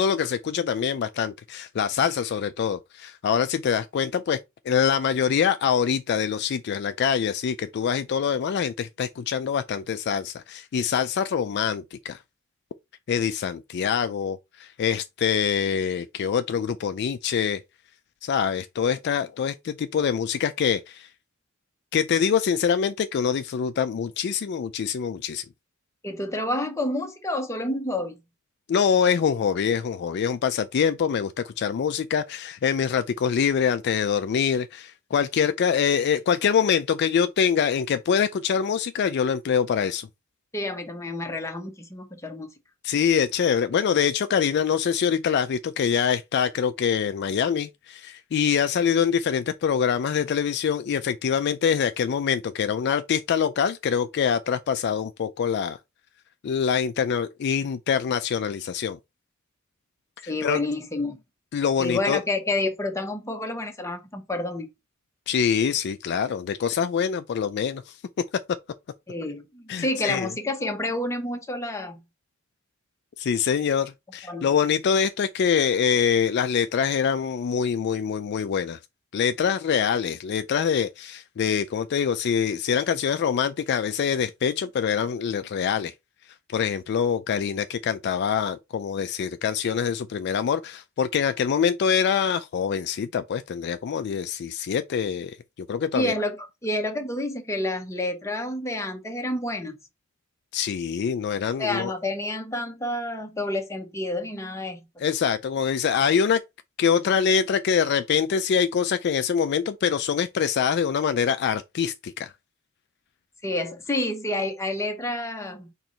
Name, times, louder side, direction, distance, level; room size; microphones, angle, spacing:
voice 1, 0.0-4.4 4.7-12.2 13.1-17.6 18.2-21.1 21.9-25.4 28.7-40.1 42.8-55.8 56.4-59.0 60.2-60.6 61.5-62.2 65.3-67.9 69.7-70.3 73.2-78.8 79.1-85.9 86.5-95.4 95.7-96.1 100.5-101.9 105.0-106.4 106.8-112.3, left 7 dB, 55° left, 0.3 m, -24 dB
voice 2, 26.0-28.2 40.5-42.5 60.3-61.2 61.8-64.7 69.1-72.0 74.3-74.5 95.9-99.7 101.6-104.8 113.4-115.7, left 1 dB, 15° left, 0.8 m, -29 dB
4.5 x 3.1 x 3.8 m
head